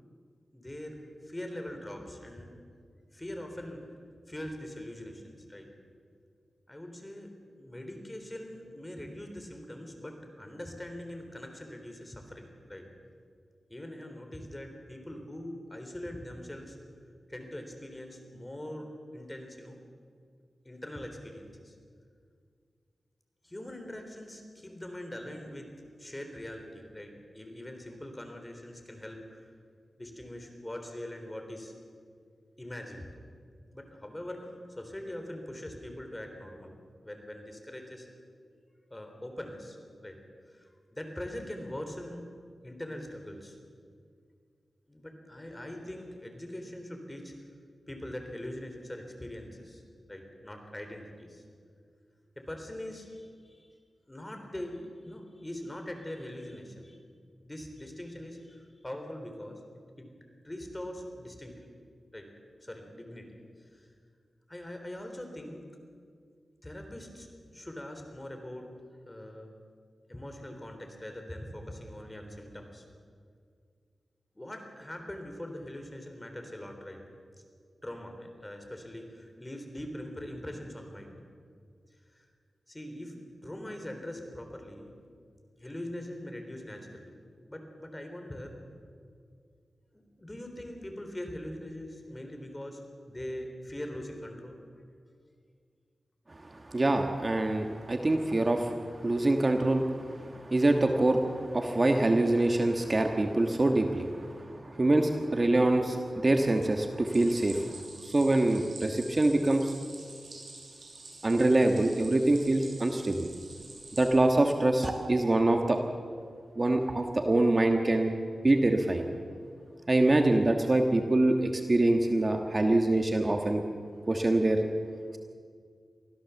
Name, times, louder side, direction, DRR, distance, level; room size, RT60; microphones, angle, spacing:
voice 1, 0.5-2.5 3.1-3.9 4.3-5.7 6.7-7.3 7.6-12.8 13.7-16.8 17.3-19.8 20.6-21.7 23.4-25.7 26.0-29.5 30.0-31.7 32.6-33.1 33.7-36.8 37.0-38.1 38.9-39.8 40.0-40.2 40.5-42.3 42.6-43.6 44.9-47.3 47.9-49.8 50.1-51.4 52.4-53.7 54.1-57.0 57.4-59.6 60.0-60.1 60.4-61.5 62.1-62.3 62.6-63.3 63.6-63.9 64.5-65.6 66.6-68.7 69.1-69.5 70.1-72.9 74.3-77.0 77.8-81.1 82.1-82.3 82.7-84.9 85.6-87.1 87.5-88.5 89.9-94.6, left 1 dB, 15° left, 4 dB, 3.6 m, -42 dB
voice 2, 96.4-107.7 108.0-109.7 111.2-113.3 114.0-115.8 116.6-118.2 118.4-119.1 119.9-123.6 124.1-124.6, right 2 dB, 35° right, 4 dB, 1.4 m, -25 dB
Stream, 107.1-114.1, right 3 dB, 65° right, 7.7 m, -48 dB
24.0 x 15.5 x 7.0 m, 2.1 s
wide cardioid pair, 80°, 0 cm